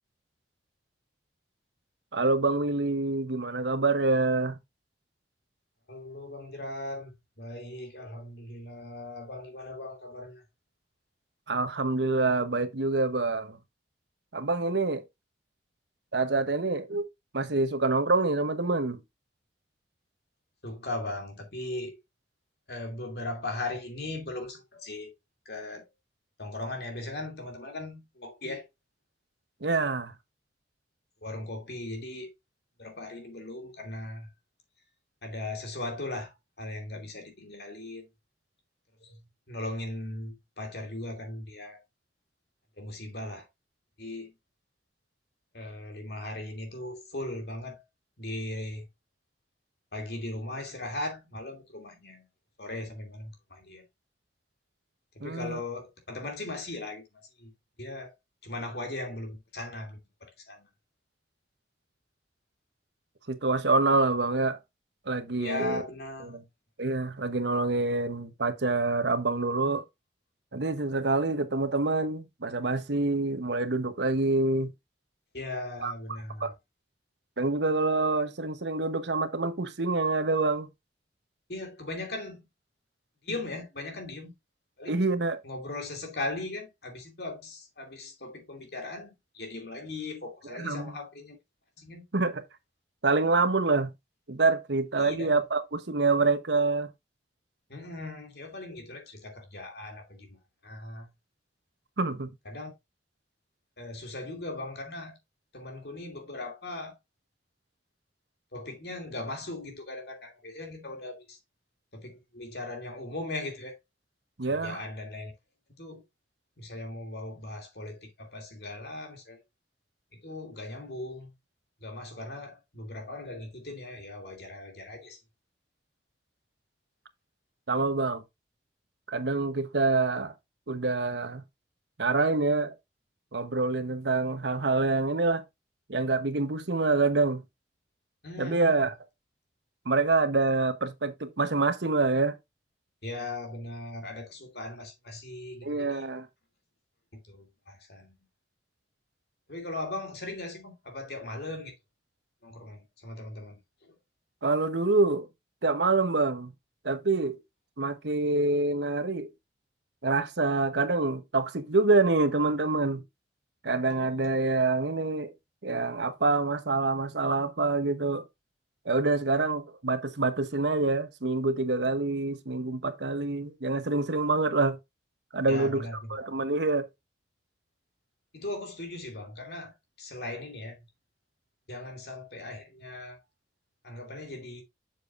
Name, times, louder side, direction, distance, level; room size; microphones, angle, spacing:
voice 1, 2.1-4.6 11.5-13.6 14.3-15.0 16.1-17.1 17.3-19.0 29.6-30.1 55.2-55.6 63.3-64.6 65.1-65.8 66.3-66.4 66.8-69.8 70.5-74.7 75.8-75.9 76.4-76.5 77.4-80.7 84.9-85.4 90.5-90.9 92.1-92.4 93.0-93.9 94.3-96.9 102.0-102.3 114.4-114.8 127.7-128.2 129.1-130.3 130.7-131.4 132.0-132.7 133.3-135.4 135.9-137.4 138.4-138.9 139.9-142.4 145.6-146.3 154.4-155.3 155.6-156.5 156.8-157.4 157.8-159.3 160.0-163.0 163.6-165.3 165.6-168.2 168.8-174.8 175.3-175.8 176.1-176.9, right 3 dB, 75° right, 1.1 m, -26 dB
voice 2, 5.9-7.1 7.4-10.4 20.6-22.0 22.7-25.1 25.4-25.9 26.4-28.7 31.2-32.3 32.8-34.3 35.2-38.1 39.0-41.8 42.8-43.5 44.0-44.3 45.5-47.8 48.2-48.9 49.9-52.3 52.6-53.9 55.1-58.1 58.4-60.7 65.4-66.4 69.7-69.8 75.3-76.5 81.5-82.4 83.2-84.3 84.8-85.1 85.4-91.4 91.8-92.0 94.9-95.3 97.7-101.1 102.4-102.7 103.8-105.2 105.5-107.0 108.5-111.4 111.9-113.8 114.5-115.3 115.8-116.0 116.6-119.4 120.1-121.3 121.8-125.2 138.2-138.8 143.0-146.1 147.1-148.3 149.5-151.7 152.4-154.0 158.2-158.3 163.9-164.4 175.5-176.2 178.3-180.9 181.7-183.2 183.8-184.6, left 2 dB, 60° left, 2.6 m, -38 dB
7.6 x 6.9 x 2.5 m
head